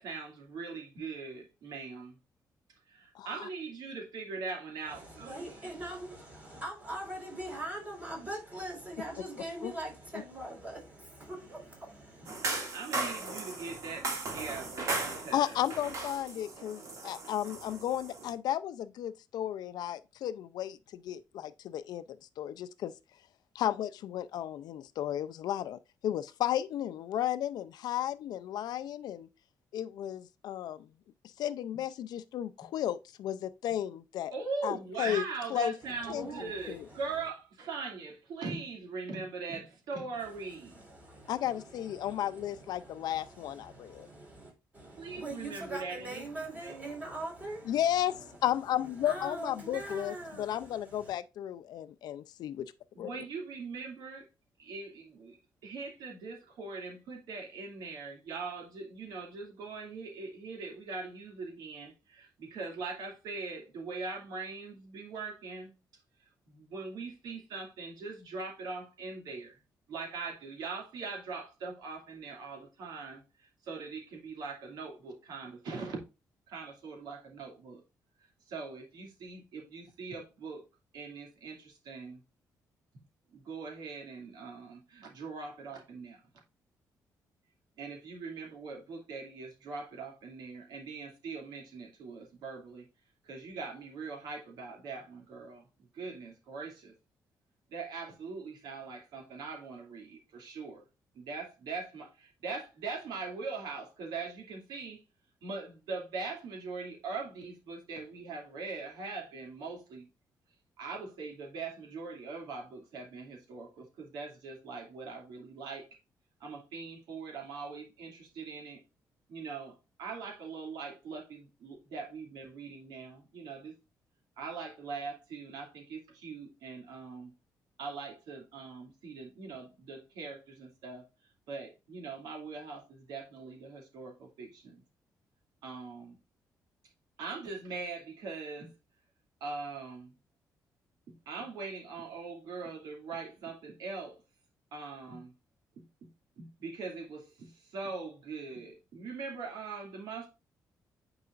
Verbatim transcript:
Sounds really good, ma'am. Oh. I'm gonna need you to figure that one out. Wait, and I'm I'm already behind on my book list, and y'all just gave me like ten more books. I'm gonna need you to get that together. Uh, I'm gonna find it because I'm I'm going. To, I, that was a good story, and I couldn't wait to get like to the end of the story, just because how much went on in the story. It was a lot of. It was fighting and running and hiding and lying, and it was um, sending messages through quilts was a thing that Ooh, I paid wow, close that sounds good, to. Girl, Sonia, please remember that story. I got to see on my list like the last one I read. Please Wait, you forgot that. the name of it and the author? Yes, I'm I'm oh, on my book no. list, but I'm gonna go back through and, and see which one. When you remember, it, hit the Discord and put that in there, y'all. Just, you know, just go and hit it. Hit it. We gotta use it again because, like I said, the way our brains be working, when we see something, just drop it off in there. Like I do. Y'all see I drop stuff off in there all the time so that it can be like a notebook kind of kind of sort of like a notebook. So if you see if you see a book and it's interesting, go ahead and um, drop it off in there. And if you remember what book that is, drop it off in there and then still mention it to us verbally because you got me real hype about that one, girl. Goodness gracious. That absolutely sounds like something I want to read for sure. That's that's my that's that's my wheelhouse because as you can see, ma- the vast majority of these books that we have read have been mostly, I would say, the vast majority of our books have been historicals because that's just like what I really like. I'm a fiend for it. I'm always interested in it. You know, I like a little light fluffy that we've been reading now. You know, this I like to laugh too, and I think it's cute and um. I like to um, see the, you know, the characters and stuff, but you know, my wheelhouse is definitely the historical fictions. Um, I'm just mad because um, I'm waiting on old girl to write something else um, because it was so good. You remember um, the month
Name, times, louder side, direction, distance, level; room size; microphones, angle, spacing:
voice 1, 0.0-2.2 2.9-5.7 12.7-15.6 34.3-40.8 45.0-46.2 46.6-46.9 52.9-54.3 54.6-55.4 55.6-65.7 66.5-69.6 69.9-76.0 76.5-77.8 78.5-80.6 80.9-82.2 83.3-86.2 87.8-92.9 93.2-96.9 97.7-100.8 101.1-105.0 105.4-110.1 110.8-115.9 116.4-118.8 119.3-123.7 124.4-127.3 127.8-131.0 131.5-134.8 135.6-136.2 137.2-138.7 139.4-140.1 141.1-144.2 144.7-145.3 145.8-146.1 146.4-150.3, right 4 dB, 90° right, 2.5 m, -41 dB
voice 2, 3.1-3.5 9.6-9.7 15.3-22.0 22.4-22.9 23.5-29.3 29.7-30.9 31.4-34.3 34.6-35.2 35.5-35.7 36.1-36.8 41.3-44.1 47.7-52.7 53.0-53.2, left 11 dB, 80° left, 0.5 m, -34 dB
voice 3, 4.8-12.4 35.8-37.2 40.2-51.1, right 1 dB, 20° right, 4.4 m, -43 dB
sound 1, 12.3-18.3, right 3 dB, 50° right, 2.3 m, -37 dB
9.5 x 4.8 x 2.5 m
cardioid pair, 140°, 7 cm